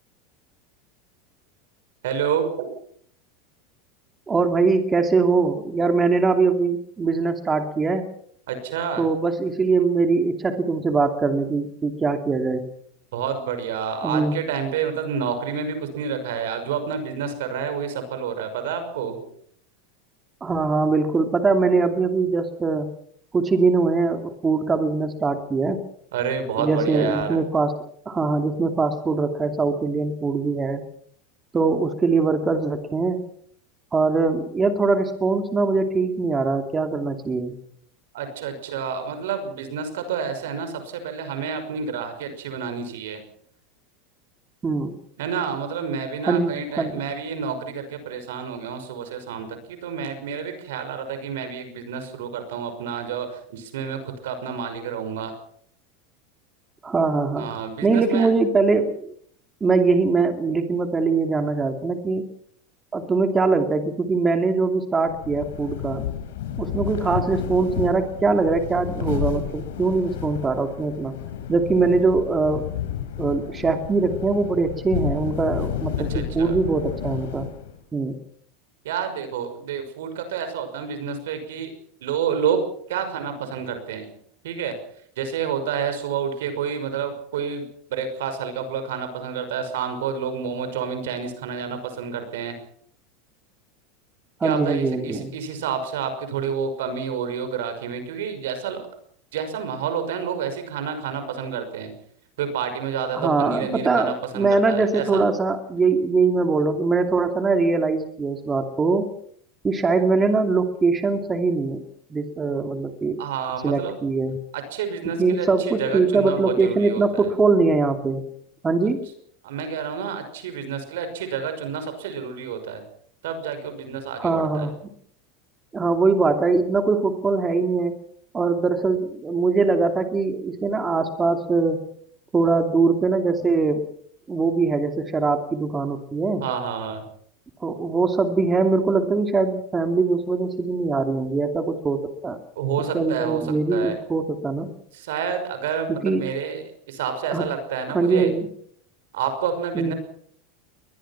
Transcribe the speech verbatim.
Hello. और भाई कैसे हो? यार मैंने ना अभी अभी बिजनेस स्टार्ट किया है। अच्छा। तो बस इसीलिए मेरी इच्छा थी तुमसे बात करने की कि क्या किया जाए बहुत बढ़िया। आज के अभी। टाइम पे मतलब नौकरी में भी कुछ नहीं रखा है, आप जो अपना बिजनेस कर रहा है वही सफल हो रहा है, पता है आपको। हाँ हाँ बिल्कुल पता है, मैंने अभी अभी जस्ट कुछ ही दिन हुए हैं फूड का बिजनेस स्टार्ट किया है। अरे बहुत जैसे बढ़िया यार। जिसमें फास्ट हाँ हाँ जिसमें फास्ट फूड रखा है, साउथ इंडियन फूड भी है। तो उसके लिए वर्कर्स रखे हैं। और यार थोड़ा रिस्पॉन्स ना मुझे ठीक नहीं आ रहा, क्या करना चाहिए? अच्छा अच्छा, मतलब बिजनेस का तो ऐसा है ना, सबसे पहले हमें अपनी ग्राहकी अच्छी बनानी चाहिए, हम्म। है ना। मतलब मैं भी हाँ ना जी। कहीं हाँ टाइम मैं जी। भी ये नौकरी करके परेशान हो गया हूँ सुबह से शाम तक की, तो मैं मेरा भी ख्याल आ रहा था कि मैं भी एक बिजनेस शुरू करता हूँ अपना, जो जिसमें मैं खुद का अपना मालिक रहूंगा। हाँ हाँ हाँ। नहीं बिजनेस लेकिन में। मुझे पहले मैं यही मैं लेकिन मैं पहले ये जानना चाहता था ना कि अब तुम्हें क्या लगता है कि क्योंकि मैंने जो भी स्टार्ट किया है फूड का, उसमें कोई खास रिस्पॉन्स नहीं आ रहा, क्या लग रहा है क्या होगा? मतलब क्यों नहीं रिस्पॉन्स आ रहा उसमें इतना? जबकि मैंने जो शेफ भी रखे हैं वो बड़े अच्छे हैं उनका, मतलब अच्छा कि अच्छा। फूड भी बहुत अच्छा है उनका। हम्म। यार देखो, देख फूड का तो ऐसा होता है बिजनेस पे कि लो लोग क्या खाना पसंद करते हैं, ठीक है। जैसे होता है सुबह उठ के कोई मतलब कोई ब्रेकफास्ट हल्का फुल्का खाना पसंद करता है, शाम को लोग मोमो चाउमीन चाइनीज खाना जाना पसंद करते हैं। हाँ क्या जी होता हाँ है, जी इस हाँ जी इस हाँ इस हिसाब से आपकी थोड़ी वो कमी हो रही हो ग्राहकी में, क्योंकि जैसा जैसा माहौल होता है लोग वैसे ही खाना खाना पसंद करते हैं। कोई पार्टी में जाता है तो हाँ, पनीर वनीर पता, खाना पसंद मैं ना करता है जैसे ऐसा। थोड़ा सा यही यही मैं बोल रहा हूँ कि मैंने थोड़ा सा ना रियलाइज किया इस बात को कि शायद मैंने ना लोकेशन सही नहीं डिस- अ, मतलब कि हाँ सिलेक्ट मतलब की है। अच्छे बिजनेस के क्योंकि लिए सब अच्छी कुछ जगह ठीक है चुनना बट बहुत लोकेशन जरूरी इतना होता है। फुटफॉल नहीं है यहाँ पे। हाँ जी। अच्छा, मैं कह रहा हूँ ना, अच्छी बिजनेस के लिए अच्छी जगह चुनना सबसे जरूरी होता है, तब जाके वो बिजनेस आगे हाँ बढ़ता है। हाँ हाँ वही बात है, इतना कोई फुटफॉल है ही नहीं है। और दरअसल मुझे लगा था कि इसके ना आसपास थोड़ा दूर पे ना, जैसे वो भी है, जैसे शराब की दुकान होती है, हाँ हाँ हाँ। तो वो सब भी है। मेरे को लगता है कि शायद फैमिली उस वजह से भी नहीं आ रही होंगी, ऐसा कुछ हो सकता है। हो इसका सकता है, रीजन हो ये सकता भी है। हो सकता है ना? शायद अगर मतलब क्योंकि मेरे हिसाब से हाँ ऐसा लगता है ना हाँ जी हाँ मुझे, जी। आपको अपना बिजनेस हम्म।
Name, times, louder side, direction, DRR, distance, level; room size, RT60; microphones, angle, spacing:
voice 1, 2.0-2.7 8.5-9.0 13.1-19.2 26.1-27.4 38.1-43.2 45.2-55.3 57.4-58.3 76.1-76.6 78.8-81.7 82.0-82.6 82.9-84.1 84.4-84.7 85.2-92.6 94.4-98.8 99.3-101.9 102.4-105.3 113.2-114.0 114.5-117.3 119.4-122.8 123.2-124.7 136.4-137.0 142.6-143.4 143.7-144.0 144.9-148.3 149.1-149.9, right 7 dB, 85° right, 9 dB, 5.9 m, -29 dB
voice 2, 4.3-8.1 9.0-12.7 14.0-14.4 20.4-22.9 23.3-25.8 26.6-27.8 28.1-30.8 31.5-33.3 33.9-37.5 44.6-45.0 46.2-47.0 56.8-57.5 57.8-59.1 59.6-62.2 62.9-66.0 66.6-71.1 71.5-72.7 73.2-77.5 77.9-78.2 94.4-95.3 103.1-109.1 109.6-111.8 112.1-113.2 113.6-114.4 115.2-118.2 118.6-119.0 124.2-124.8 125.7-128.0 128.3-131.8 132.3-133.9 134.3-136.5 137.6-142.4 142.9-144.7 145.9-146.2 147.3-147.5 147.9-148.5 149.7-149.9, right 4 dB, 20° right, 6 dB, 2.6 m, -22 dB
sound 1, 65.1-77.8, left 10 dB, 80° left, 5.0 m, -31 dB
22.0 x 20.5 x 6.0 m, 0.63 s
supercardioid pair, 125°, 0 cm